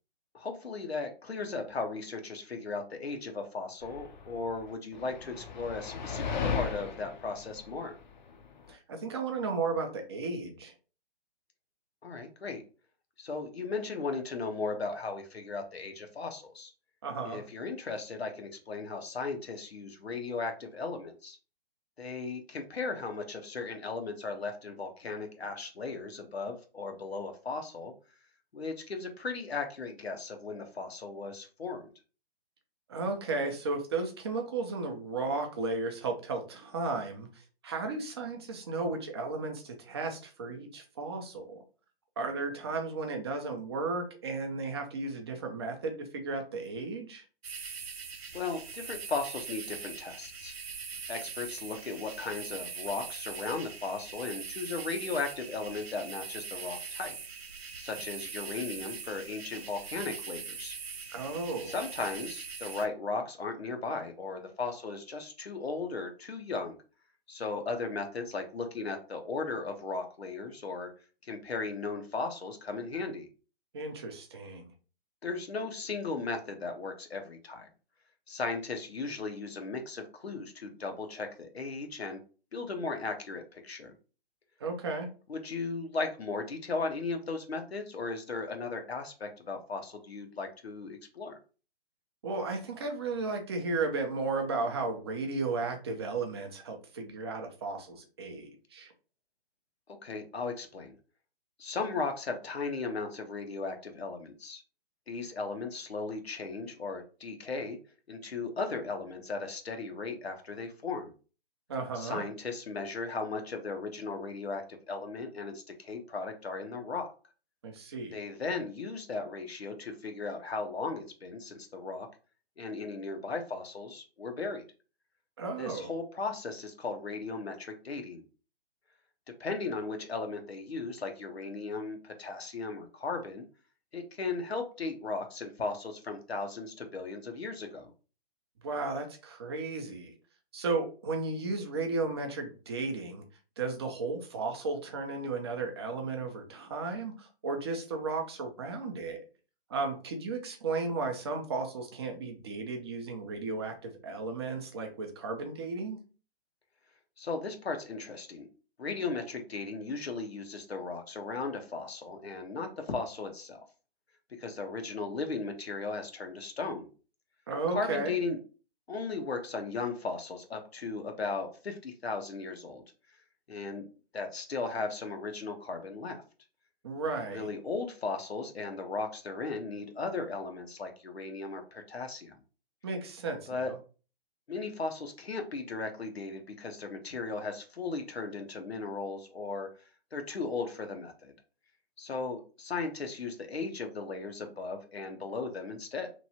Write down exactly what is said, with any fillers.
Hopefully, that clears up how researchers figure out the age of a fossil, or would you like to explore a specific part of that process more? I think I want to know more about the age. All right, great. So, you mentioned wanting to know more about how we figure out the age of fossils. Uh huh. If you're interested, I can explain how scientists use radioactive elements. They compare how much of certain elements are left in volcanic ash layers above or below a fossil, which gives a pretty accurate guess of when the fossil was formed. Okay, so if those chemicals in the rock layers help tell time, how do scientists know which elements to test for each fossil? Are there times when it doesn't work and they have to use a different method to figure out the age? Well, different fossils need different tests. Experts look at what kinds of rocks surround the fossil and choose a radioactive element that matches the rock type, such as uranium for ancient volcanic layers. Oh, Sometimes the right rocks aren't nearby, or the fossil is just too old or too young. So, other methods like looking at the order of rock layers or comparing known fossils come in handy. interesting. There's no single method that works every time. Scientists usually use a mix of clues to double check the age and build a more accurate picture. Okay. Would you like more detail on any of those methods, or is there another aspect about fossils you'd like to explore? Well, I think I'd really like to hear a bit more about how radioactive elements help figure out a fossil's age. Okay, I'll explain. Some rocks have tiny amounts of radioactive elements. These elements slowly change or decay into other elements at a steady rate after they form. Uh huh. Scientists measure how much of the original radioactive element and its decay product are in the rock. I see. They then use that ratio to figure out how long it's been since the rock and any nearby fossils were buried. This Oh, whole process is called radiometric dating. Depending on which element they use, like uranium, potassium, or carbon, it can help date rocks and fossils from thousands to billions of years ago. wow, that's crazy. So, when you use radiometric dating, does the whole fossil turn into another element over time, or just the rocks around it? Um, could you explain why some fossils can't be dated using radioactive elements, like with carbon dating? So this part's interesting. Radiometric dating usually uses the rocks around a fossil and not the fossil itself, because the original living material has turned to stone. Carbon Okay. dating only works on young fossils up to about fifty thousand years old, and that still have some original carbon left. Right. Really old fossils and the rocks they're in need other elements like uranium or potassium. Makes sense now. But many fossils can't be directly dated because their material has fully turned into minerals or they're too old for the method. So scientists use the age of the layers above and below them instead.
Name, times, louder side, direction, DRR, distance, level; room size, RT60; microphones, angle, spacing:
voice 1, 0.3-8.0 12.0-12.6 13.2-16.7 17.2-21.4 22.0-27.9 28.5-31.9 48.3-50.5 51.1-57.2 57.8-60.8 61.6-66.8 67.3-70.9 71.2-73.3 75.2-77.7 78.3-82.2 82.5-83.9 85.3-91.3 99.9-101.0 101.6-104.6 105.1-107.8 108.1-111.1 112.0-117.1 118.1-122.1 122.6-124.6 125.6-128.2 129.4-133.4 133.9-137.9 157.2-158.5 158.8-163.6 164.3-166.9 167.7-168.4 168.9-172.8 173.5-173.9 174.1-176.2 177.3-182.4 183.5-183.7 184.5-189.7 190.1-191.3 192.0-196.1, left 4 dB, 85° left, 5 dB, 0.7 m, -36 dB
sound 1, 3.8-8.7, left 6 dB, 50° left, 0.5 m, -36 dB
voice 2, 8.7-10.7 17.0-17.4 32.9-41.6 42.2-47.2 61.1-61.7 73.7-74.7 84.6-85.1 92.2-98.9 111.7-112.2 117.6-118.2 125.4-125.9 138.6-140.1 140.5-143.2 143.6-149.2 149.7-156.0 167.5-168.1 176.8-177.5 182.8-183.8, right 3 dB, 25° right, 4 dB, 0.4 m, -34 dB
sound 2, 47.4-62.9, right 5 dB, 80° right, 0.6 m, -42 dB
3.0 x 2.3 x 2.7 m, 0.35 s
figure-of-eight pair, 140°, 31 cm